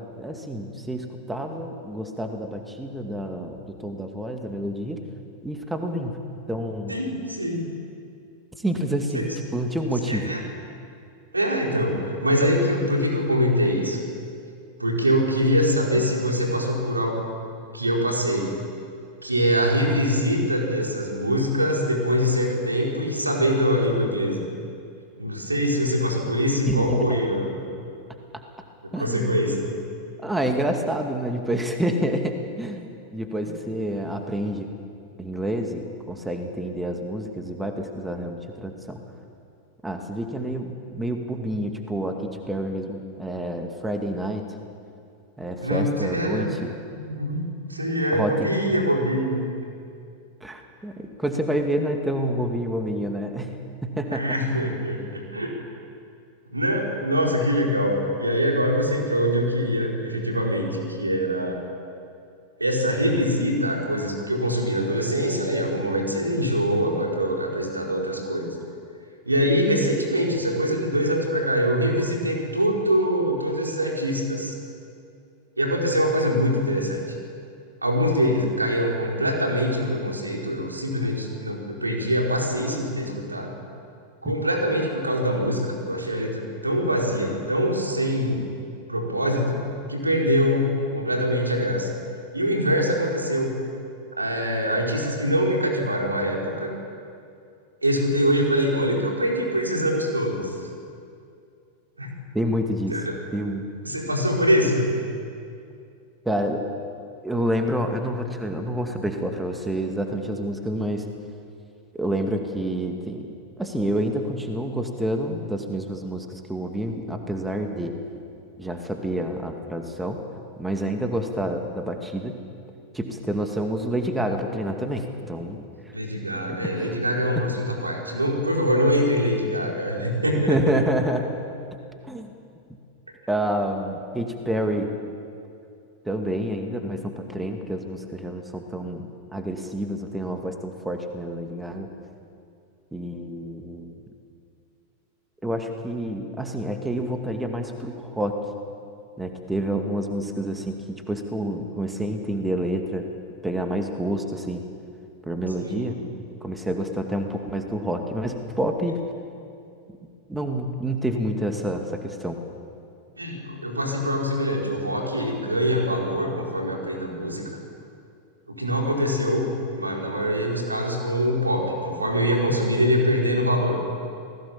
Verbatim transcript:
É assim, você escutava, gostava da batida, da, do tom da voz, da melodia, e ficava ouvindo. Então, simples assim, tipo, não tinha um motivo. Mas aí, por por que que eu comentei isso? Porque eu queria saber se você passou por algo que eu passei, que é a revisita dessas músicas depois de certo tempo e sabendo a letra mesmo. Não sei se você passou por isso e qual foi a a consequência. Ah, é engraçado, né? Depois que, depois que você aprende inglês e consegue entender as músicas e vai pesquisar realmente a tradução. Ah, você vê que é meio, meio bobinho, tipo a Katy Perry mesmo, é, Friday Night, é, Festa à Noite, Sim, é Hot. bobinha, bobinha. Quando você vai ver, não é tão bobinho, bobinho, né? Né? Nossa, que legal. E aí agora você falou onde eu queria efetivamente, que era essa revisita a coisas que eu consumi na adolescência, em algum momento você enjoa, vai para a prestar outras coisas. E aí, recentemente, isso é coisa de dois anos para cá, eu revisitei tudo, todos esses artistas. E aconteceu uma coisa muito interessante. Alguns deles caíram completamente no preconceito, eu simplesmente não, eu perdi a paciência de ter escutado, completamente por causa da música. Eu achei a letra tão vazia, tão sem propósito, que perdeu completamente a graça. E o inverso aconteceu. É, artistas que não me cativaram à época, eu escutei o replay e falei, o que eu perdi por esses anos todos? Tem muito disso, tem muito. Você passou por isso? Cara, eu lembro, eu não vou te lembrar, eu não vou saber falar pra você exatamente as músicas, mas eu lembro que tem, assim, eu ainda continuo gostando das mesmas músicas que eu ouvi, apesar de já saber a, a tradução, mas ainda gostar da batida. Tipo, pra você ter noção, eu uso Lady Gaga pra treinar também. Então, Lady Gaga. É, Lady Gaga eu não escuto a parte. Não, por favor, não entre Lady Gaga. a Katy Perry também ainda, mas não pra treino, porque as músicas já não são tão agressivas, não tem uma voz tão forte que nem a da Lady Gaga. E eu acho que, assim, é que aí eu voltaria mais pro rock, né? Que teve algumas músicas, assim, que depois que eu comecei a entender a letra, pegar mais gosto, assim, por melodia, comecei a gostar até um pouco mais do rock. Mas pop não, não teve muito essa, essa questão. Eu passei por algo semelhante. O rock, ele ganha valor conforme aprende a música, o que não aconteceu, ma- na maioria dos casos, com o pop. Conforme eu ia consumir, ele ia perdendo valor.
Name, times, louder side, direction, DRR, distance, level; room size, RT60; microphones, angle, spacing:
voice 1, 0.2-5.0 5.4-6.2 6.5-7.0 8.6-10.3 26.7-27.2 28.1-28.2 28.9-29.4 30.2-34.7 35.2-39.0 39.8-44.5 45.4-46.7 48.1-48.5 50.4-53.6 53.8-54.4 84.2-84.3 102.3-103.0 103.3-103.6 106.2-106.6 107.2-111.1 111.9-113.3 113.6-118.0 118.6-120.2 120.6-122.4 122.9-125.6 126.6-126.9 127.4-127.5 130.5-131.3 132.1-132.3 133.3-134.9 136.0-141.9 142.9-144.0 145.4-148.3 149.2-153.1 153.4-154.6 155.3-156.0 156.4-159.0 160.3-162.4 172.5-172.6, right 1 dB, 5° right, 4 dB, 2.3 m, -28 dB
voice 2, 6.9-7.6 9.1-9.4 10.1-10.4 11.3-14.0 14.8-17.2 17.7-18.5 19.2-24.4 25.2-27.6 29.0-29.7 45.6-46.5 46.9-49.4 54.1-55.5 56.5-61.6 62.6-68.5 69.3-74.6 75.6-77.0 77.8-83.5 84.2-88.4 88.9-89.6 89.9-90.7 91.0-91.9 92.3-93.6 94.2-96.8 97.8-100.7 102.0-102.1 102.9-103.1 103.8-104.9 125.9-130.6 155.6-156.0 163.2-167.5 168.5-169.5 169.7-173.8, equal, 80° right, 0 dB, 4.5 m, -24 dB
29.5 x 19.5 x 7.3 m, 2.4 s
figure-of-eight pair, 90°, 0 cm